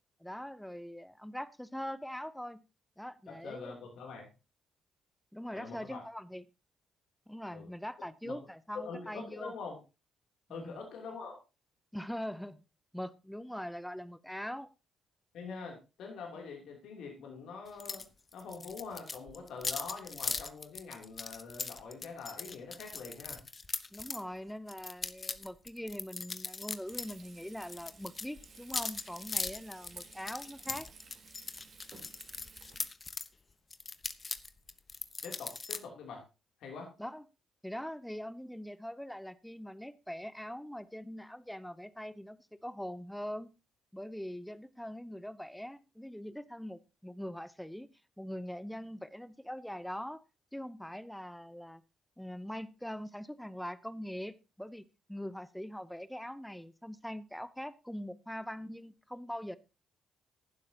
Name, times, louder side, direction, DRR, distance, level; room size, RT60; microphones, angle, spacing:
voice 1, 0.2-2.6 3.0-3.8 5.3-6.4 7.3-9.5 10.5-10.8 11.9-12.6 12.9-14.7 23.9-30.9 37.0-37.2 37.6-43.5 43.9-47.9 48.2-50.2 50.5-51.8 52.2-54.8 55.1-59.6, equal, 5° left, 16 dB, 0.8 m, -42 dB
voice 2, 3.3-4.3 5.5-6.0 7.5-7.7 8.2-8.4 8.7-9.8 10.5-11.4 15.3-18.0 18.3-23.4 35.2-36.2 36.6-36.9, left 5 dB, 65° left, 0 dB, 3.1 m, -44 dB
sound 1, 17.8-18.1 18.3-24.2 24.7-27.1 27.4-33.3 33.7-35.8, left 4 dB, 35° left, 1.1 m, -39 dB
Frying (food), 26.8-32.9, right 4 dB, 50° right, 3.7 m, -55 dB
16.0 x 11.5 x 2.9 m, 0.29 s
figure-of-eight pair, 45°, 0 cm